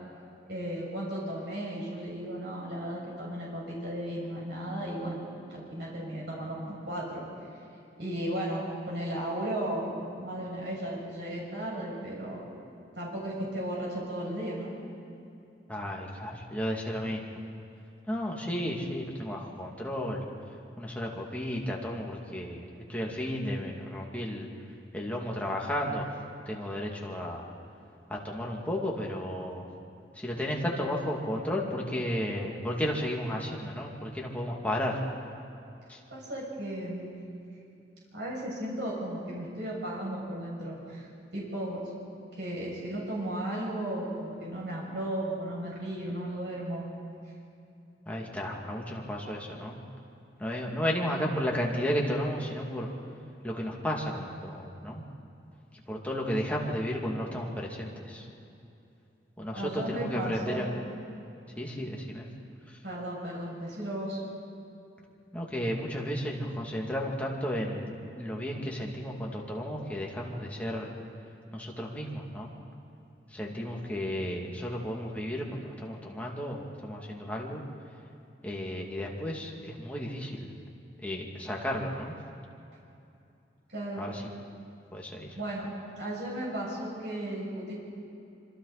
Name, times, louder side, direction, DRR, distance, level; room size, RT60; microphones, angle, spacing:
voice 1, 0.5-5.2 5.5-7.2 8.0-12.4 13.0-14.8 36.1-37.2 38.1-41.1 41.3-41.8 42.4-46.8 59.6-60.7 62.8-64.2 83.7-84.0 85.4-85.7 86.0-87.8, right 1 dB, 75° right, -5 dB, 7.3 m, -35 dB
voice 2, 15.7-17.2 18.1-20.3 20.8-24.5 24.9-26.1 26.5-27.4 28.1-29.7 30.1-35.0 35.9-36.0 48.1-49.8 50.4-52.9 53.4-55.0 55.9-58.3 59.4-60.7 61.6-62.3 62.7-62.8 65.3-70.9 71.5-72.5 73.3-77.6 78.4-80.6 81.0-82.1 84.0-84.2 84.9-85.4, equal, 10° left, -2 dB, 2.6 m, -33 dB
26.5 x 25.5 x 4.2 m, 2.7 s
head